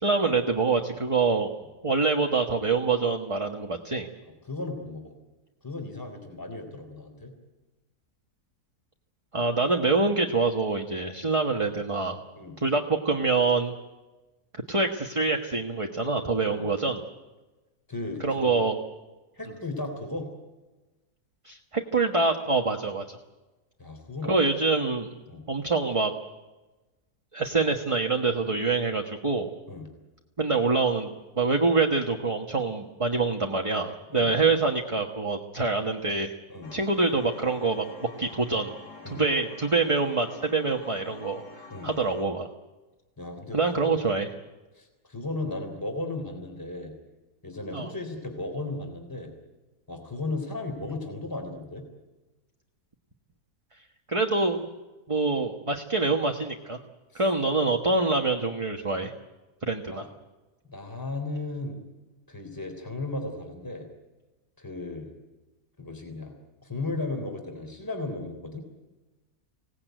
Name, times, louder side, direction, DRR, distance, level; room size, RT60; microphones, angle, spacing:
voice 1, 0.0-1.5 1.8-4.1 9.3-12.2 12.6-13.7 14.7-17.0 18.2-18.8 21.4-23.2 24.2-25.1 25.5-26.1 27.3-29.5 30.4-36.3 36.7-38.7 39.1-41.4 41.8-42.5 43.5-44.3 47.7-47.9 54.1-54.6 55.1-56.8 57.1-59.1 59.6-60.0, right 3 dB, 20° right, 3 dB, 1.3 m, -25 dB
voice 2, 4.5-5.1 5.6-7.3 12.4-12.6 16.5-16.7 17.9-18.7 19.3-20.3 23.8-24.7 25.3-25.5 29.7-29.9 34.1-34.3 36.5-36.8 39.0-39.3 41.7-41.9 43.2-44.0 44.7-46.9 47.4-49.3 49.9-51.8 57.1-57.2 59.9-60.1 60.7-61.8 62.3-63.9 64.6-65.1 65.8-66.3 66.6-68.6, left 2 dB, 10° left, 4 dB, 3.5 m, -35 dB
sound 1, 36.6-42.2, left 3 dB, 80° left, 2.9 m, -46 dB
25.5 x 18.0 x 9.2 m, 1.1 s
omnidirectional pair, 1.7 m